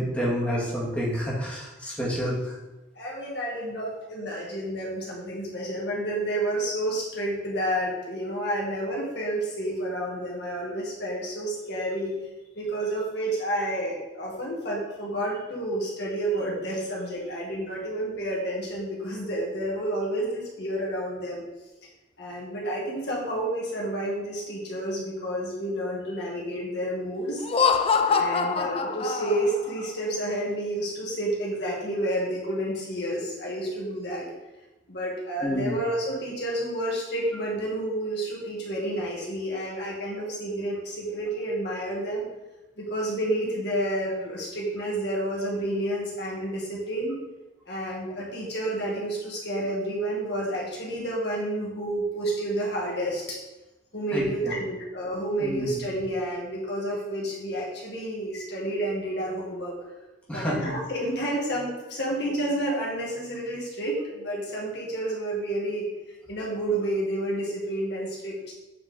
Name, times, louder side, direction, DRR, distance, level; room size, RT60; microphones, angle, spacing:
voice 1, 0.0-2.5 35.4-35.8 54.1-54.2 55.4-55.7 60.3-60.7, equal, 5° left, -6 dB, 1.8 m, -28 dB
voice 2, 2.9-12.2 12.6-21.4 22.2-27.4 28.0-34.3 34.9-42.2 42.8-47.2 47.7-53.4 53.9-59.7 60.3-65.9 66.3-68.5, right 1 dB, 60° left, -4 dB, 2.0 m, -30 dB
Laughter, 27.4-29.7, left 5 dB, 30° left, 0.3 m, -24 dB
7.9 x 4.7 x 3.8 m, 1.1 s
head